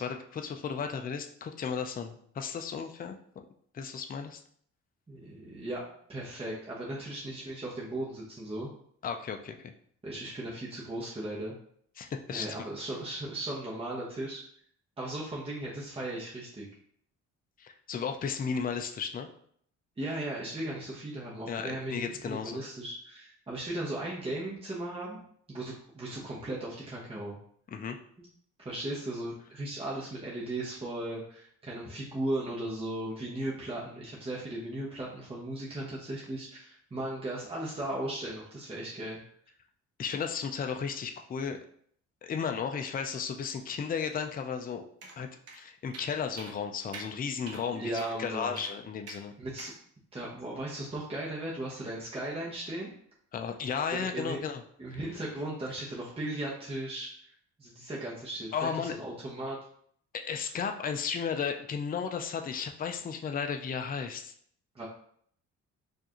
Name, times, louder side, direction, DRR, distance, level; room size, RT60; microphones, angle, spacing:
voice 1, 0.0-3.4 3.7-4.4 9.0-9.7 12.0-12.5 17.6-19.3 21.5-22.6 27.7-28.0 40.0-41.6 42.2-44.8 45.2-49.3 53.3-54.6 54.9-55.0 58.5-58.9 60.1-64.3, left 6 dB, 30° left, 5 dB, 0.4 m, -34 dB
voice 2, 5.1-8.7 10.0-11.5 12.3-14.4 15.0-16.7 20.0-25.2 25.5-27.4 28.2-28.3 28.6-39.2 47.7-48.5 49.4-49.7 50.1-52.9 53.9-54.4 54.8-57.1 57.6-59.6 64.7-64.9, right 1 dB, 20° right, -5 dB, 1.0 m, -37 dB
sound 1, 45.0-45.2 45.5-45.6 45.9-46.1 46.4-46.6 46.9-47.1 47.5-47.6 48.0-48.1 48.6-48.7 49.1-49.2 49.6-49.8, right 4 dB, 55° right, 0.9 m, -45 dB
4.5 x 2.6 x 2.9 m, 0.62 s
cardioid pair, 90°, 30 cm